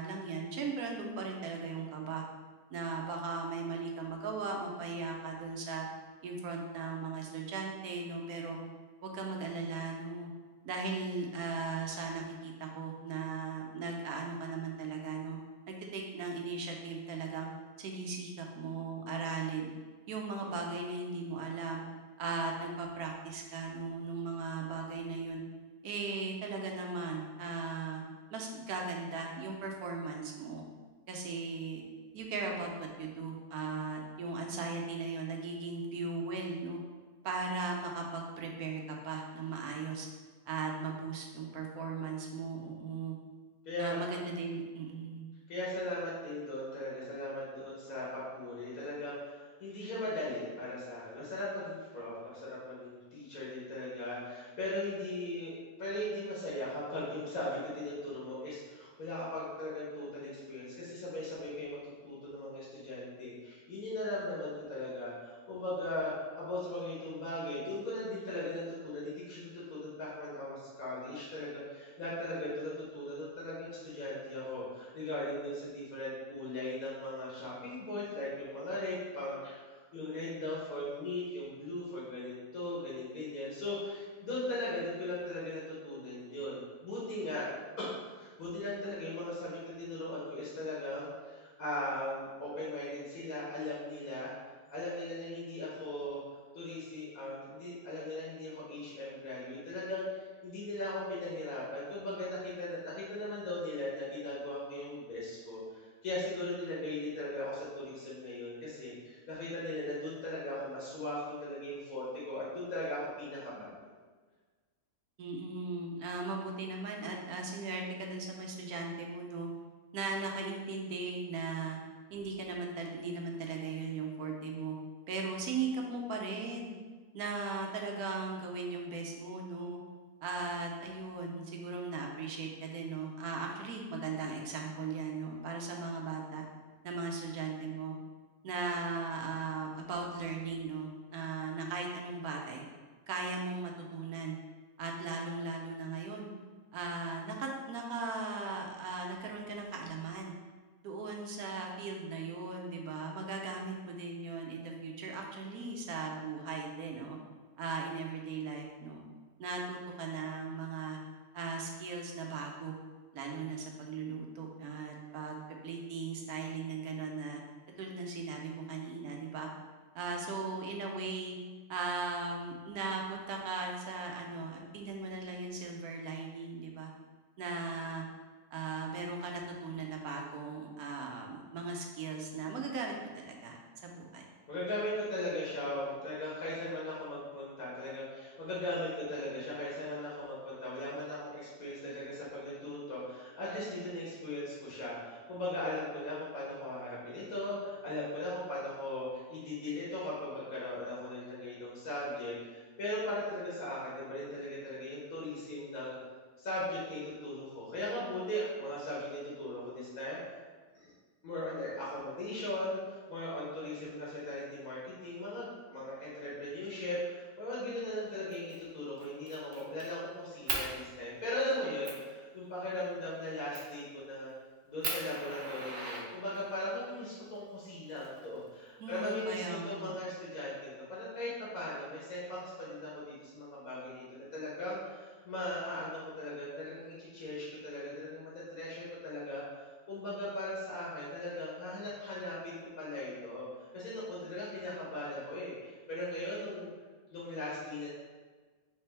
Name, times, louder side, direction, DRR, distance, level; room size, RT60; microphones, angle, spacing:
voice 1, 0.0-2.2 2.7-5.9 6.2-8.6 9.0-10.3 10.6-15.4 15.7-17.5 17.8-19.7 20.1-21.8 22.2-25.4 25.8-28.0 28.3-30.6 31.1-31.8 32.1-36.8 37.2-40.1 40.5-43.2 43.8-45.3 115.2-119.5 119.9-121.8 122.1-124.8 125.1-126.7 127.1-129.8 130.2-136.5 136.8-138.0 138.4-142.6 143.1-144.4 144.8-146.3 146.7-150.3 150.8-157.2 157.6-159.0 159.4-161.0 161.3-162.8 163.1-167.4 167.8-169.5 169.9-171.3 171.7-176.9 177.4-178.0 178.5-184.2 228.8-229.9, right 4 dB, 80° right, 1 dB, 1.1 m, -38 dB
voice 2, 43.6-44.0 45.5-87.5 87.8-96.2 96.5-100.0 100.4-113.7 184.5-206.0 206.4-210.2 210.7-210.9 211.2-224.3 224.7-243.4 243.7-246.7 247.1-247.9, left 1 dB, 70° left, -7 dB, 1.5 m, -38 dB
Fire, 218.3-218.6 219.0-219.9 220.5-220.7 221.3-221.4 221.8-222.1 223.5-223.8 224.3-224.4 224.8-226.6 227.6-228.6, right 3 dB, 60° right, 1.0 m, -38 dB
4.5 x 3.3 x 3.3 m, 1.4 s
omnidirectional pair, 1.6 m